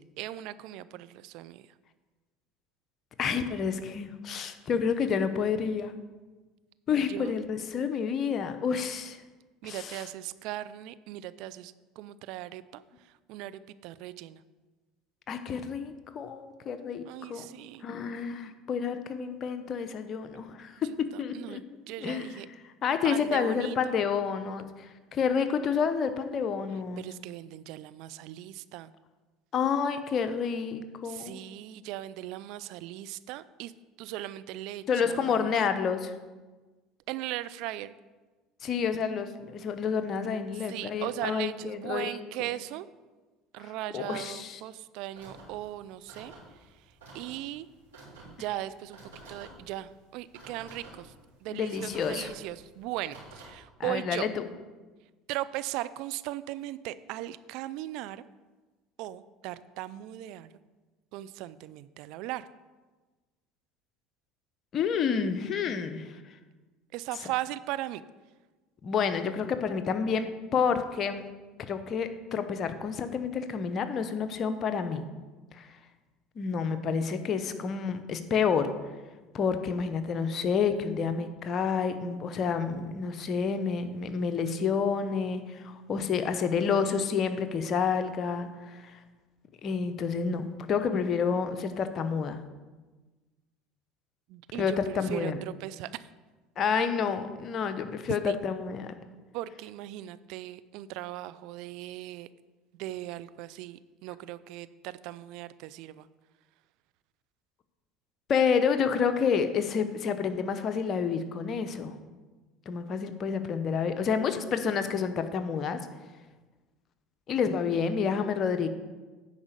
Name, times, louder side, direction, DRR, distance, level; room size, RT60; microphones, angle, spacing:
voice 1, 0.2-1.7 7.1-7.3 9.6-14.4 17.0-17.9 21.1-22.5 23.0-24.0 27.0-28.9 31.0-33.7 34.0-35.5 37.1-37.9 40.7-42.9 43.5-46.7 47.1-47.7 48.2-49.0 49.3-51.1 51.4-54.3 55.3-58.2 59.0-60.5 61.1-62.5 66.9-68.0 94.3-96.1 98.2-98.3 99.3-102.3 102.8-106.1, right 14 dB, 65° right, 15 dB, 0.4 m, -38 dB
voice 2, 3.2-5.9 6.9-9.2 9.6-10.0 15.3-17.5 17.8-21.6 22.0-22.3 22.8-27.1 29.5-31.4 34.9-36.1 38.6-42.2 43.6-44.6 51.5-52.3 53.8-54.4 64.7-66.2 68.8-70.3 70.5-71.2 71.6-75.0 75.5-75.7 76.4-78.7 79.3-89.0 89.6-92.4 94.5-95.4 96.6-98.9 108.3-112.0 112.7-115.8 117.3-118.7, left 6 dB, 45° left, 9 dB, 0.9 m, -29 dB
sound 1, 45.1-53.5, right 2 dB, 90° right, 3.5 m, -51 dB
9.8 x 4.9 x 6.7 m, 1.3 s
hypercardioid pair, 75°, 0 cm